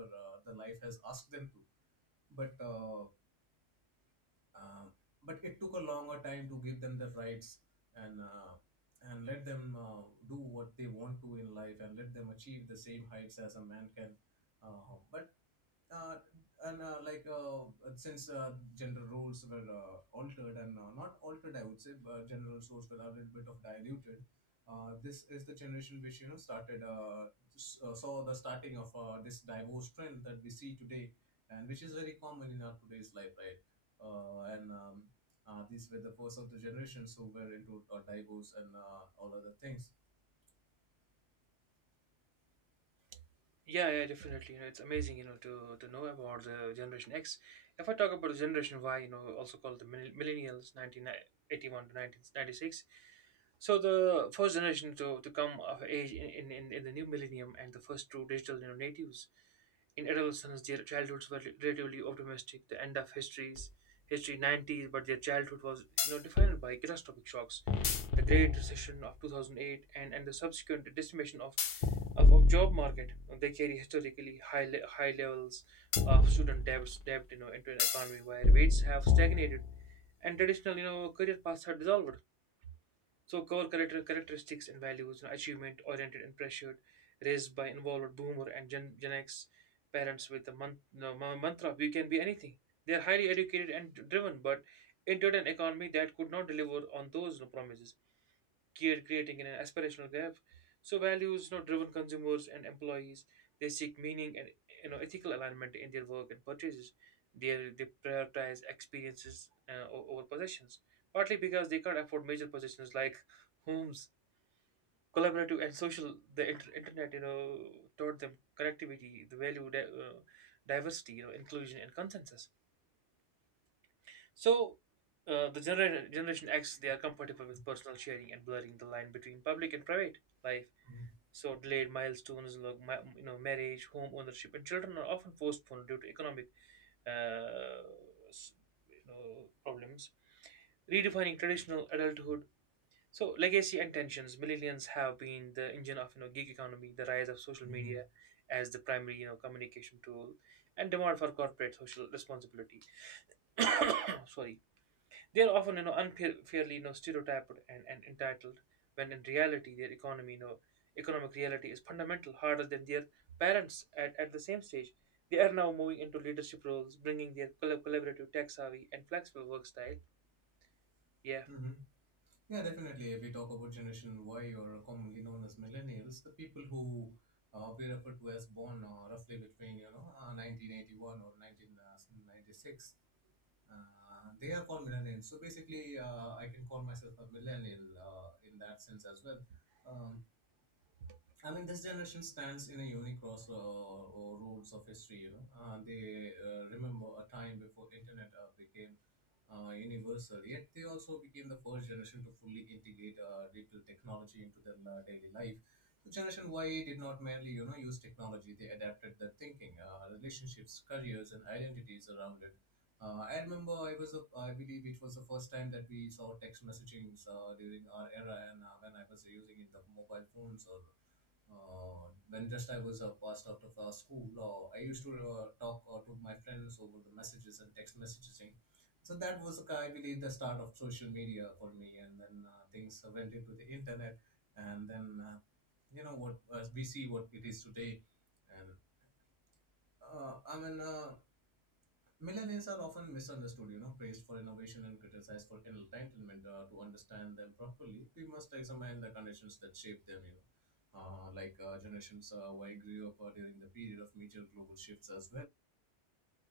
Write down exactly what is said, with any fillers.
uh, the life has asked them to. But uh, uh, but it took a longer time to give them the rights, and uh, and let them uh, do what they want to in life, and let them achieve the same heights as a man can. Uh, but uh, and uh, like uh, since uh, gender roles were uh, altered, and uh, not altered, I would say, but gender roles were a little bit of diluted. Uh, this is the generation which you know started uh, s- uh, saw the starting of uh, this divorce trend that we see today, and which is very common in our today's life, right? Uh, and um, uh, these were the first of the generations who were into uh, divorce and uh, all other things. Yeah, yeah, definitely. You know, it's amazing, you know, to to know about the Generation X. If I talk about the Generation Y, you know, also called the mill- Millennials, nineteen eighty-one to nineteen ninety-six. So the first generation to, to come of age in, in, in in the new millennium, and the first true digital, you know, natives. In adolescence, their childhoods were relatively optimistic. The end of history's history nineties, but their childhood was, you know, defined by catastrophic shocks, the Great Recession of two thousand eight, and, and the subsequent decimation of, of, of job market. They carry historically high le- high levels of student debt, debt, you know, into an economy where rates have stagnated and traditional, you know, career paths have dissolved. So core character, characteristics and values, you know, achievement oriented and pressured, raised by involved boomer and Gen, Gen X parents with the mon- no, ma- mantra, we can be anything. They are highly educated and driven, but entered an economy that could not deliver on those, you know, promises, create- creating an aspirational gap. So values, you know, driven consumers and employees, they seek meaning and, you know, ethical alignment in their work and purchases. They, they prioritize experiences uh, o- over possessions, partly because they can't afford major possessions like homes, collaborative and social. The inter- internet, you know, taught them connectivity, the value, di- uh, diversity, you know, inclusion and consensus. So uh, the genera- generation X, they are compatible with personal sharing and blurring the line between public and private life. So delayed milestones like ma- you know, marriage, home ownership, and children are often postponed due to economic uh, s- you know, problems. Redefining traditional adulthood. So legacy and tensions. Millennials have been the engine of, you know, gig economy, the rise of social media as the primary, you know, communication tool, and demand for corporate social responsibility. Sorry, they are often, you know, unfairly, you know, stereotyped and, and entitled, when in reality their economy, you know, economic reality is fundamental harder than their parents at, at the same stage. They are now moving into leadership roles, bringing their collab- collaborative, tech savvy, and flexible work style. Yeah. Hmm. Yeah, definitely. If we talk about Generation Y, or commonly known as millennials, the people who uh, we refer to as born uh, roughly between you know uh, nineteen eighty-one or nineteen ninety-six, uh, they are called millennials. So basically, uh, I can call myself a millennial uh, in that sense as well. Um, I mean, this generation stands in a unique cross uh, or roads of history. You know, uh, they uh, remember a time before internet uh, became uh, universal. Yet they also became the first generation to fully integrate uh, digital technology into their uh, daily life. So Generation Y did not merely, you know, use technology; they adapted their thinking, uh, relationships, careers, and identities around it. Uh, I remember I was, a, I believe it was the first time that we saw text messaging uh, during our era, and uh, when I was using it, the mobile phones, or uh, when just I was uh, passed out of uh, school, uh, I used to uh, talk uh, to my friends over the messages and text messaging. So that was, uh, I believe, the start of social media for me. And then uh, things uh, went into the internet, and then uh, you know what, as we see what it is today. And uh, I mean. Uh, Millennials are often misunderstood, you know, praised for innovation and criticized for enlightenment. Uh, to understand them properly, we must examine the conditions that shape them, you know. Uh, like uh, generations uh, Y grew up uh, during the period of major global shifts as well.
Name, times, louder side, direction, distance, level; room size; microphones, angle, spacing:
voice 1, 0.0-1.6 2.3-3.2 4.5-4.9 5.2-7.6 7.9-8.6 9.0-14.2 14.6-15.3 15.9-24.2 24.7-31.1 31.5-33.6 34.0-35.1 35.5-39.9 127.5-127.6 130.9-131.2 147.6-148.0 171.5-171.8 172.5-177.2 177.5-182.9 183.7-189.4 189.8-190.2 191.4-199.0 199.5-212.6 213.0-220.9 221.5-234.2 234.5-235.4 235.9-238.0 238.5-238.8 240.0-241.2 242.2-250.4 250.9-255.5, right 1 dB, 20° right, 0.7 m, -46 dB
voice 2, 43.7-51.2 51.5-53.2 53.6-59.3 60.0-63.7 64.1-71.8 72.2-79.6 80.2-82.2 83.3-89.4 89.9-92.5 92.9-97.9 98.8-100.3 100.8-103.2 103.6-106.9 107.3-110.7 111.1-114.1 115.1-122.5 124.1-124.7 125.3-130.1 130.4-130.6 131.3-138.5 138.9-140.1 140.4-142.4 143.1-148.0 148.5-153.2 153.6-154.6 155.1-158.5 159.0-160.6 161.0-163.0 163.4-164.9 165.3-170.0 171.2-171.5, right 9 dB, 80° right, 0.9 m, -38 dB
sound 1, 63.6-63.7 66.0-66.6 67.7-69.0 71.6-73.3 75.9-76.9 77.8-78.1 78.4-79.8, left 2 dB, 55° left, 0.6 m, -27 dB
2.2 x 2.2 x 2.6 m
omnidirectional pair, 1.2 m